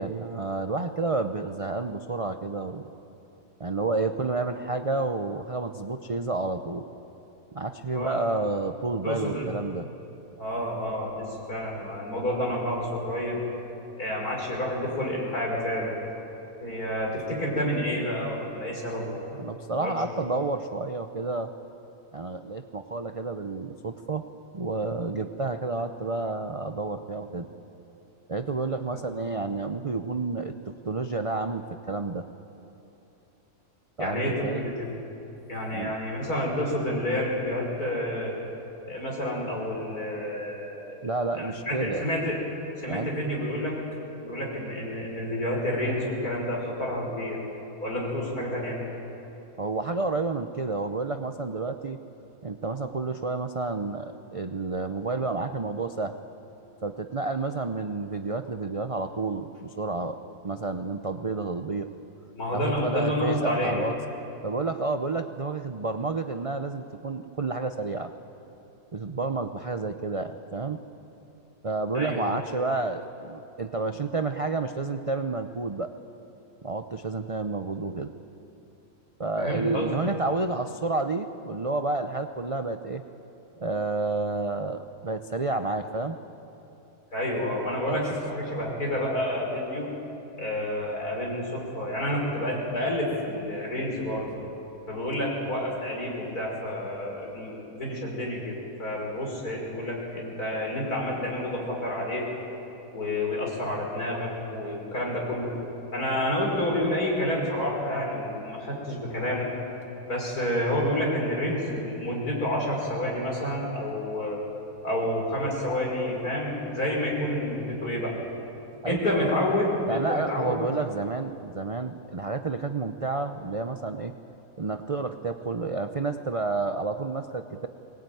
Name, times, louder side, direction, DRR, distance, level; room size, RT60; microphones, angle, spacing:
voice 1, 0.0-2.9 3.6-6.9 7.5-9.9 19.3-21.5 22.1-24.3 24.5-27.5 28.3-32.3 34.0-34.6 35.7-35.9 41.0-42.0 42.9-43.1 49.6-52.0 52.4-56.1 56.8-61.9 62.5-63.9 64.4-68.1 68.9-70.8 71.6-75.9 76.6-78.1 79.2-83.0 83.6-86.2 87.9-88.0 118.8-119.3 119.9-124.1 124.6-127.7, right 3 dB, 50° right, 7 dB, 0.4 m, -30 dB
voice 2, 9.0-9.5 10.4-13.4 14.0-16.0 16.6-19.3 19.7-20.2 34.0-34.9 35.5-38.4 38.9-42.4 42.8-43.8 44.2-47.4 47.8-48.8 62.4-63.8 71.9-72.2 79.4-79.9 87.1-89.9 90.3-94.3 94.9-102.3 102.9-105.5 105.9-109.5 110.1-114.4 114.8-118.1 118.8-120.7, left 1 dB, 65° left, -2 dB, 6.1 m, -29 dB
23.5 x 20.0 x 9.3 m, 2.9 s
omnidirectional pair, 1.7 m